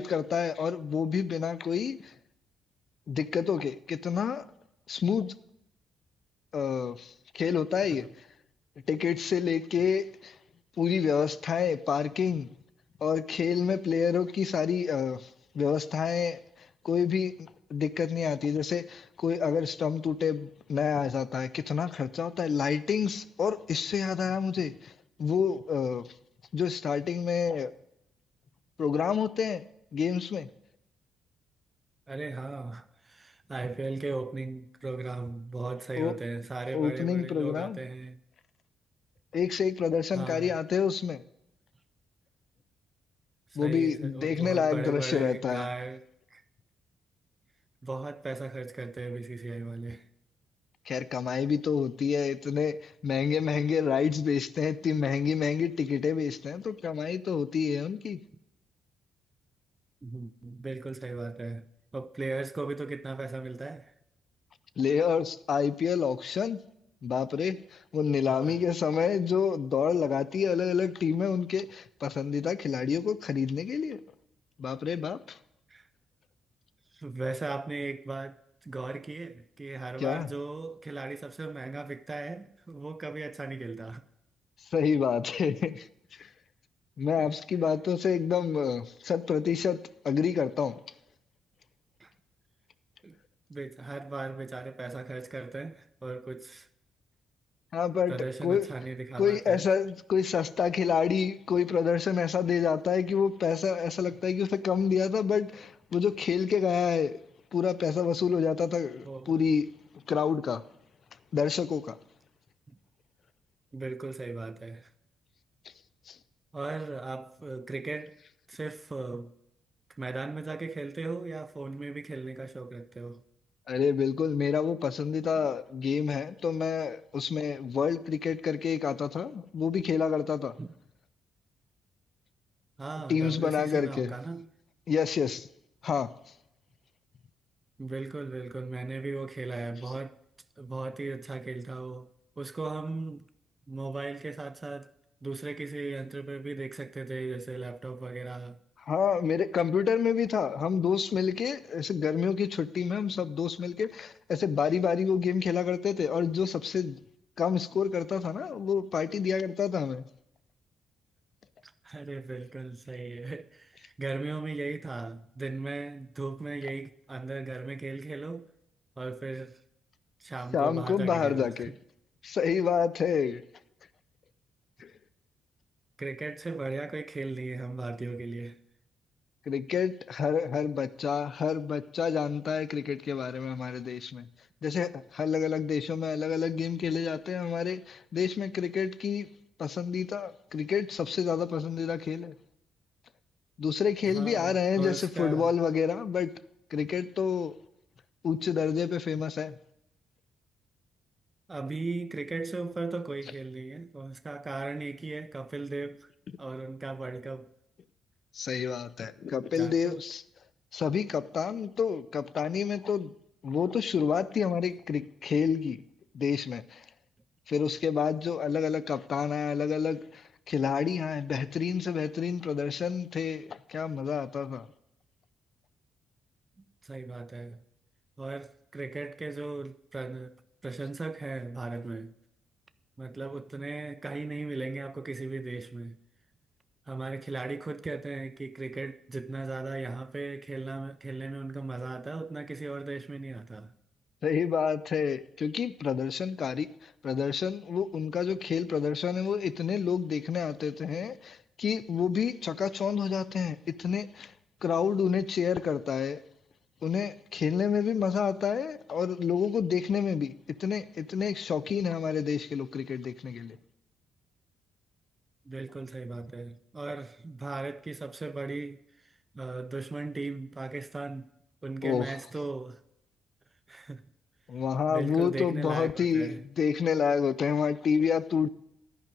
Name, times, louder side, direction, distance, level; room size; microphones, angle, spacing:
voice 1, 0.0-2.1 3.1-4.5 4.9-5.3 6.5-8.1 8.9-10.3 10.8-12.5 13.0-15.3 15.5-16.4 16.8-24.9 25.2-26.1 26.5-27.7 28.8-29.6 29.9-30.5 36.0-36.1 36.7-37.8 39.3-41.2 43.6-45.7 50.9-58.2 64.8-66.6 67.0-74.0 74.6-75.4 80.0-80.3 84.7-85.9 86.1-86.3 87.0-90.8 97.7-98.2 98.4-98.7 99.2-107.2 107.5-109.7 110.1-110.6 111.3-112.0 116.1-116.2 123.7-130.5 133.1-134.1 134.9-135.5 135.8-136.1 148.9-157.0 157.4-160.1 170.5-171.7 172.2-173.4 174.8-174.9 179.5-184.3 184.6-189.3 189.6-192.3 193.6-196.3 196.7-197.5 198.2-199.6 208.3-210.2 210.7-213.1 213.4-215.8 216.1-216.8 217.5-224.7 244.2-254.3 254.6-256.2 256.8-260.3 260.6-263.6 271.8-272.1 274.5-278.5, left 7 dB, 55° left, 0.4 m, -29 dB
voice 2, 32.1-38.2 40.1-40.6 43.6-46.4 47.8-50.0 60.0-61.7 61.9-63.9 68.3-68.6 75.7-75.9 76.9-84.0 87.2-87.4 92.0-92.1 93.0-93.2 93.5-96.7 98.1-99.6 109.0-109.3 112.7-112.8 113.7-114.9 116.5-118.2 118.5-119.3 119.9-123.2 130.6-130.7 132.8-134.5 137.8-140.2 140.6-142.1 142.4-143.2 143.7-144.9 145.2-148.6 161.6-168.5 169.0-169.6 170.2-171.7 176.0-178.6 194.1-195.5 201.5-206.1 206.4-207.5 209.6-210.0 226.8-227.6 228.2-232.1 233.0-236.0 236.9-243.7 265.5-271.3 271.6-272.8 273.7-274.1 274.9-276.4, right 3 dB, 25° right, 0.4 m, -37 dB
11.0 x 5.1 x 7.5 m
cardioid pair, 90°, 0 cm